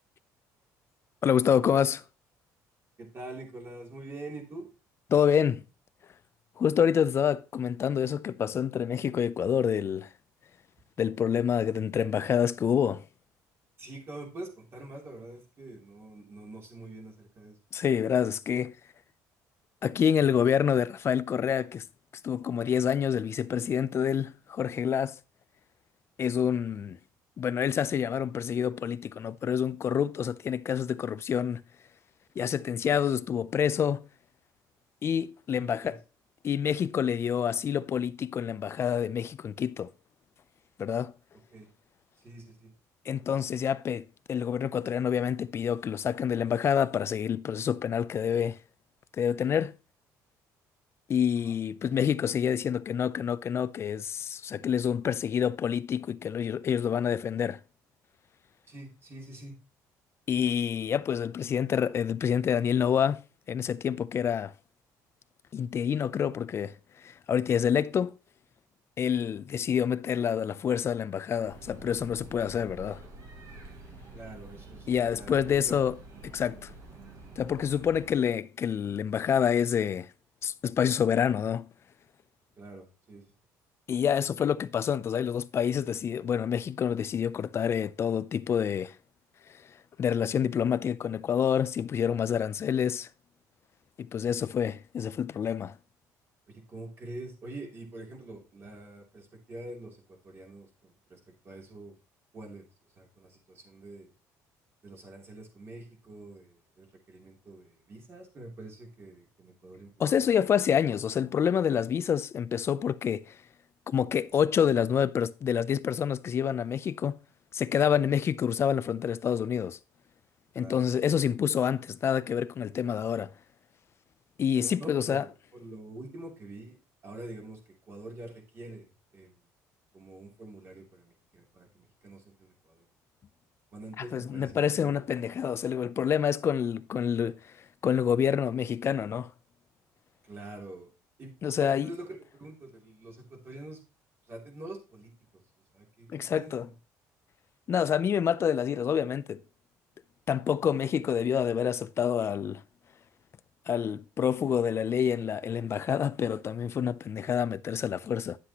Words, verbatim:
Hola Gustavo, ¿cómo vas? ¿Qué tal, Nicolás? Muy bien, ¿y tú? ¿Todo bien? Justo ahorita te estaba comentando eso que pasó entre México y Ecuador, del, del problema de- entre embajadas que hubo. Sí, ¿cómo me puedes contar más? La verdad es que no, no, no sé muy bien acerca de eso. Sí, verás, es que aquí en el gobierno de Rafael Correa, que es- que estuvo como diez años, el vicepresidente de él, Jorge Glass, es un, bueno, él se hace llamar un perseguido político, ¿no? Pero es un corrupto, o sea, tiene casos de corrupción ya sentenciados, estuvo preso y la embaja- Órale. y México le dio asilo político en la embajada de México en Quito, ¿verdad? Ok. Sí, sí, sí. Entonces ya pe- el gobierno ecuatoriano obviamente pidió que lo saquen de la embajada para seguir el proceso penal que debe, que debe tener. Ajá. Y pues México seguía diciendo que no, que no, que no, que es, o sea, que él es un perseguido político y que lo- ellos lo van a defender. Sí, sí, sí, sí. Y ya pues el presidente, Ra- el presidente Daniel Noboa, en ese tiempo que era interino creo, porque ahorita ya es electo, él decidió meterla a la fuerza a la embajada. O sea, pero eso no se puede hacer, ¿verdad? Claro, eso Y ya sería después de eso, exacto. anticonstitucional. O sea, porque se supone que, le, que la embajada es de s- espacio soberano, ¿no? Claro, sí, sí. Y ya eso fue lo que pasó. Entonces ahí los dos países decidieron, bueno, México decidió cortar eh, todo tipo de, de relación diplomática con Ecuador, se pusieron más aranceles y pues eso fue, ese fue el problema. Oye, ¿cómo crees? Oye, y por ejemplo, la perspectiva de los ecuatorianos con respecto a eso, ¿cuál es? O sea, con la situación de, de los aranceles con México, de- del requerimiento de visas, que me parece que, que en Ecuador O sea, eso ya implementaron. fue hace años. O sea, el problema de las visas empezó porque como que ocho de las nueve, pers- de las diez personas que se iban a México se quedaban en México y cruzaban la frontera de Estados Unidos. Claro. Entonces, eso se impuso antes, nada que ver con el tema de ahora. Y sí, Pero pues, no, o por sea, lo, por lo último que vi, ahora digamos que Ecuador ya requiere el- como un formulario para, mexica- para que mexicanos entren a Ecuador. Cuando ah, antes me pues me parece parece una que, pendejada. O sea, el, el problema es con el, con el, con el gobierno mexicano, ¿no? claro, y O por sea, ejemplo es ahí, lo que te pregunto, de los ecuatorianos, o sea, de- no los políticos, o sea, ¿qué, qué exacto. piensan? No, o sea, a mí me mata de las iras, obviamente. Tampoco México debió de haber aceptado al, al prófugo de la ley en la, en la embajada, pero también fue una pendejada meterse a la fuerza.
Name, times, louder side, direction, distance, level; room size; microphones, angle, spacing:
voice 1, 1.2-2.0 5.1-5.6 6.6-10.1 11.0-13.0 17.7-18.8 19.8-21.8 22.2-25.2 26.2-27.0 27.4-31.6 32.4-34.1 35.0-36.0 36.4-39.9 40.8-41.1 43.1-48.6 49.2-49.8 51.1-57.6 60.3-63.2 63.5-64.5 65.5-68.2 69.0-73.0 74.9-76.0 76.2-76.7 77.4-80.1 80.4-81.7 83.9-89.0 89.5-89.6 90.0-93.1 94.0-95.8 110.0-113.4 113.9-117.2 117.5-119.8 120.6-123.3 124.4-125.2 134.0-137.4 137.8-139.3 141.4-141.9 146.1-146.7 147.7-149.4 150.3-152.6 153.7-158.4, left 8 dB, 40° left, 0.4 m, -27 dB
voice 2, 3.0-4.7 13.8-17.6 35.5-35.9 41.5-41.7 42.2-42.7 51.4-51.6 58.7-59.5 74.1-74.9 75.2-75.8 76.1-76.3 82.6-83.3 96.5-101.2 101.4-102.0 102.3-102.7 103.0-104.1 104.8-110.3 120.6-120.9 124.5-127.6 127.9-129.4 129.9-132.8 133.7-134.9 140.2-140.9 141.2-141.3 141.6-143.8 144.3-145.4 145.7-146.7, right 2 dB, 35° right, 3.0 m, -45 dB
sound 1, 71.4-78.1, right 2 dB, 65° right, 3.6 m, -48 dB
9.9 x 7.8 x 2.9 m
cardioid pair, 120°, 7 cm